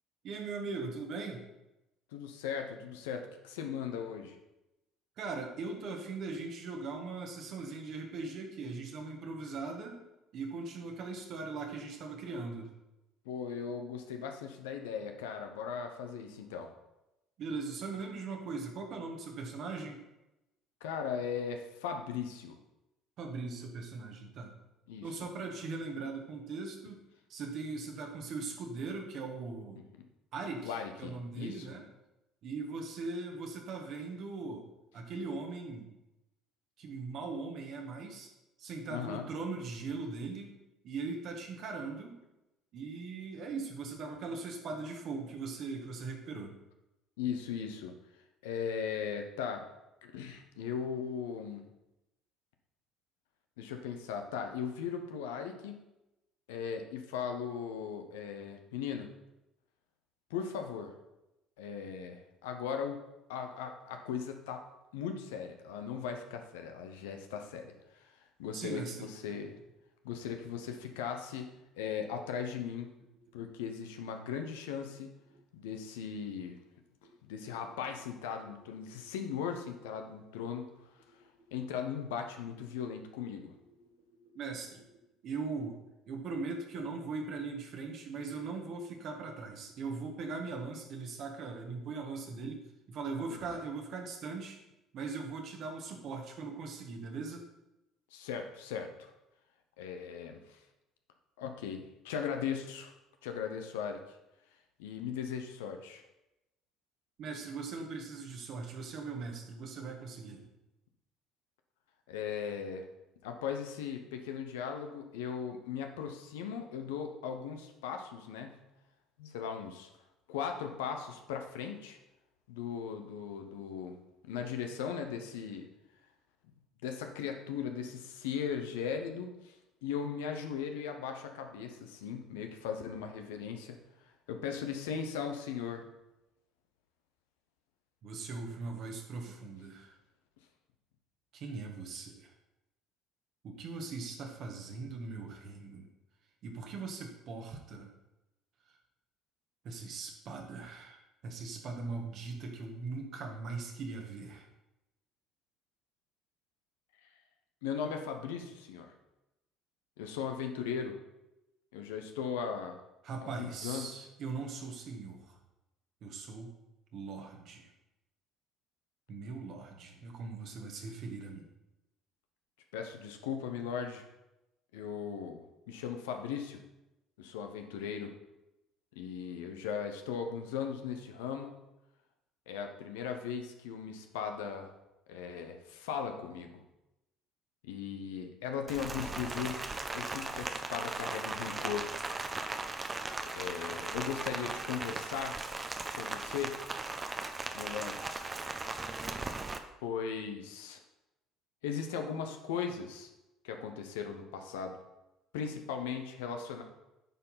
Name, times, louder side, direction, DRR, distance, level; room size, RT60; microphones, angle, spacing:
voice 1, 0.2-1.4 5.2-10.0 10.3-12.7 17.4-20.0 23.2-24.6 25.0-27.0 27.3-29.8 30.3-31.8 32.4-34.7 34.9-35.9 36.8-38.3 38.6-40.5 40.8-42.2 42.7-46.5 68.5-69.1 77.0-77.1 84.2-84.9 85.2-85.7 86.1-94.6 94.9-97.4 107.2-110.5 138.0-139.9 141.3-142.3 143.4-145.9 146.4-147.9 149.6-154.4 163.0-165.4 166.0-166.5 166.9-167.7 169.1-171.5, right 4 dB, 55° right, 3 dB, 1.7 m, -40 dB
voice 2, 2.1-4.4 13.2-16.7 20.8-22.6 24.9-25.1 30.6-31.7 38.9-39.3 47.2-47.9 48.4-49.6 50.0-51.6 53.6-55.8 56.5-59.1 60.3-60.9 61.6-63.0 63.3-64.6 64.9-68.1 68.4-69.6 70.0-72.9 73.3-75.2 75.5-76.6 77.3-80.7 81.5-83.5 98.1-99.1 99.8-100.6 101.4-102.9 103.2-104.2 104.8-106.0 112.1-112.8 113.2-118.6 119.2-119.9 120.3-122.0 122.5-124.0 124.2-125.7 126.8-129.5 129.8-133.8 134.3-135.8 157.6-158.9 160.0-160.9 161.7-162.8 163.2-163.9 172.7-174.1 174.7-176.6 177.2-178.1 178.9-181.6 182.5-184.7 185.1-186.6 187.6-191.8 193.2-195.4 196.0-196.6 197.5-198.1 199.8-200.8 201.6-203.1 203.4-204.8 205.3-206.6, left 7 dB, 75° left, 5 dB, 0.8 m, -38 dB
Rain, 188.7-199.6, right 3 dB, 25° right, 0.9 m, -38 dB
9.2 x 4.5 x 5.6 m, 0.94 s
hypercardioid pair, 60°, 0 cm